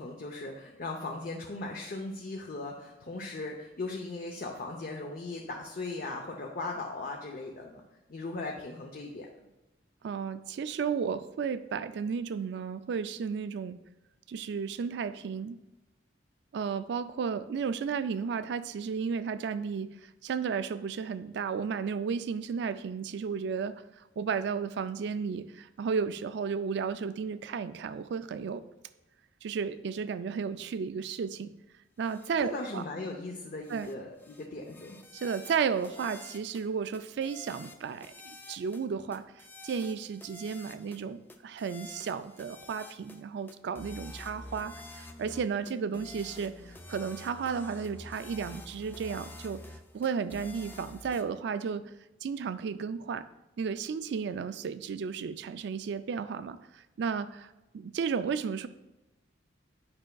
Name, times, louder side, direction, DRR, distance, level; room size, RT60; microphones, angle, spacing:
voice 1, 0.0-7.8 8.1-9.3 32.4-35.0, left 2 dB, 50° left, 1 dB, 0.6 m, -38 dB
voice 2, 10.0-13.8 14.3-15.6 16.5-28.6 29.4-31.5 32.0-32.8 33.7-33.9 35.1-39.2 39.6-49.6 49.9-51.9 52.2-53.3 53.6-58.7, right 6 dB, 65° right, 13 dB, 0.3 m, -33 dB
sound 1, 32.0-32.3 32.6-32.8 33.6-33.9 34.2-36.7 36.9-38.9 39.1-41.0 41.3-43.2 43.5-51.2, left 2 dB, 10° left, 0.4 m, -49 dB
8.7 x 5.4 x 2.3 m, 1.0 s
head